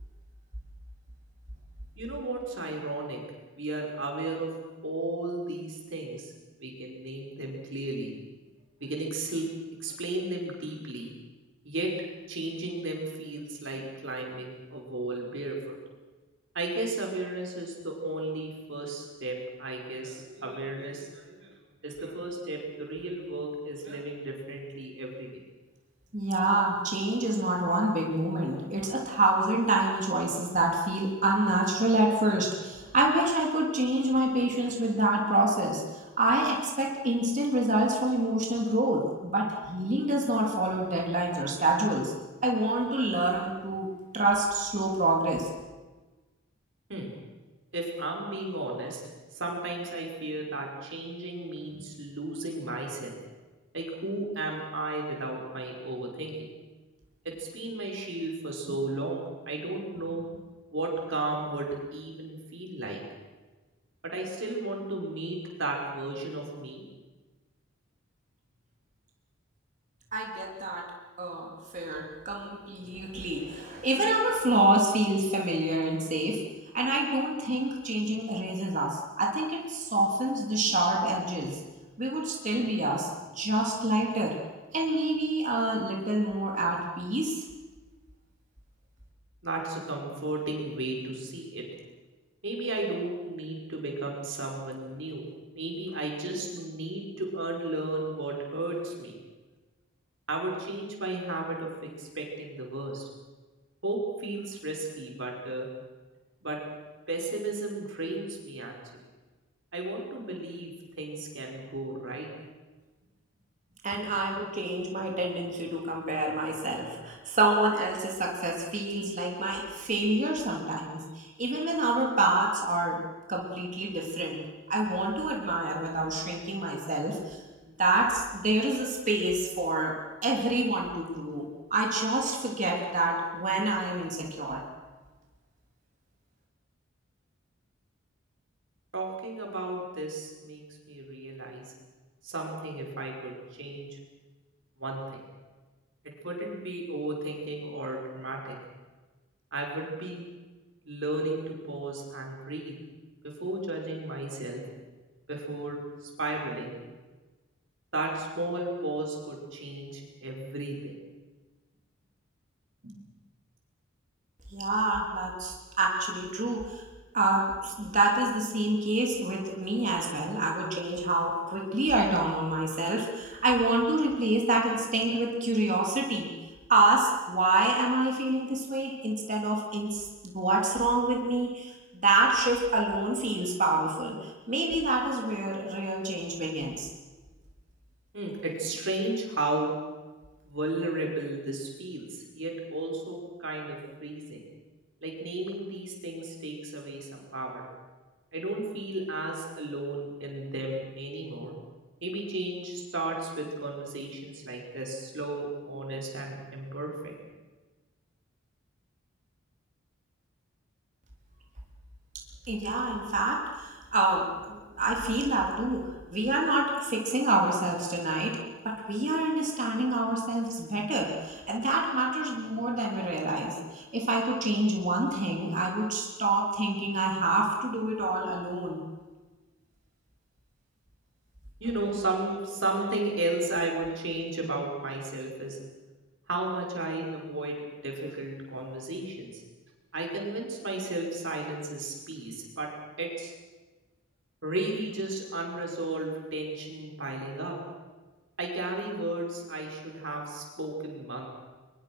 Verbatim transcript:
You know what's ironic? We are aware of all these things. We can name them clearly. We can ex- explain them deeply. Yet, changing them feels like climbing a wall barefoot. I guess awareness is the only first step. I guess awareness is the first step. The real work is living differently every day. Yeah, change is not one big moment. It's a thousand tiny choices that feel unnatural at first. I wish I could change my patience with that process. I expect instant results from emotional growth, but healing does not follow deadlines or schedules. I want to learn to trust slow progress. Hmm. If I'm being honest, sometimes I fear that changing means losing myself. Like, who am I without my overthinking? It's been my shield for so long. I don't know what calm would even feel like. But I still want to meet that version of me. I get that uh, fear completely. Even our flaws feels familiar and safe. And I don't think changing erases us. I think it softens the sharp edges. We would still be us, just lighter, and maybe a little more at peace. That's a comforting way to see it. Maybe I don't need to become someone new. Maybe I just need to unlearn what hurts me. I would change my habit of expecting the worst. Hope feels risky, but uh, but pessimism drains me actually. I want to believe things can go right. And I would change my tendency to compare myself. Someone else's success feels like my failure sometimes. Even when our paths are completely different, I want to admire without shrinking myself. That's there is a space for everyone to grow. I just forget that when I am insecure. Talking about this makes me realize something. If I could change one thing, it wouldn't be overthinking or dramatic. I would be learning to pause and breathe before judging myself, before spiraling. That small pause could change everything. Yeah, that's actually true. Uh, s- that is the same case with me as well. I would change how quickly I turn on myself. I want to replace that instinct with curiosity. Ask, why am I feeling this way instead of ins- what's wrong with me? That shift alone feels powerful. Maybe that is where real change begins. Hmm, it's strange how vulnerable this feels, yet also kind of freezing. Like naming these things takes away some power. I don't feel as alone in them anymore. Maybe change starts with conversations like this, slow, honest, and imperfect. Yeah, in fact, um, I feel that too. We are not fixing ourselves tonight, but we are understanding ourselves better. And that matters more than we realize. If I could change one thing, I would stop thinking I have to do it all alone. You know, some something else I would change about myself is how much I avoid difficult conversations. I convince myself silence is peace, but it's really just unresolved tension piling up. I carry words I should have spoken month.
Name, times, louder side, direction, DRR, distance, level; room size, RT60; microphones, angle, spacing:
voice 1, 2.0-3.2 3.6-4.5 4.8-6.3 6.6-8.1 8.8-9.5 9.8-11.1 11.6-11.9 12.3-15.8 16.5-25.4 46.9-47.1 47.7-49.0 49.3-53.2 53.7-56.5 57.2-60.4 60.7-63.0 64.0-66.8 89.4-91.7 92.4-95.2 95.6-99.2 100.3-101.7 102.0-103.1 103.8-105.7 106.4-106.6 107.1-108.7 109.7-112.3 113.9-114.0 138.9-141.7 142.2-144.0 144.8-145.2 146.2-148.6 149.5-150.2 150.8-152.7 153.2-154.6 155.3-156.8 157.9-160.9 162.8-163.0 188.1-189.7 190.5-194.4 195.0-197.7 198.3-201.6 202.0-207.1 231.6-235.6 236.3-239.4 239.9-242.7 243.0-243.3 244.4-247.5 248.4-251.3, right 2 dB, 75° right, 0 dB, 5.7 m, -34 dB
voice 2, 26.1-35.8 36.2-42.1 42.4-45.5 70.1-70.9 71.2-76.4 76.7-81.6 82.0-83.1 83.4-84.4 84.7-87.4 113.8-123.0 123.3-124.4 124.7-127.4 127.8-134.6 164.5-166.8 167.1-176.3 176.7-181.7 182.0-186.9 212.5-218.4 218.6-228.8, right 2 dB, 40° right, 0 dB, 3.5 m, -27 dB
23.0 x 22.5 x 6.4 m, 1.2 s
head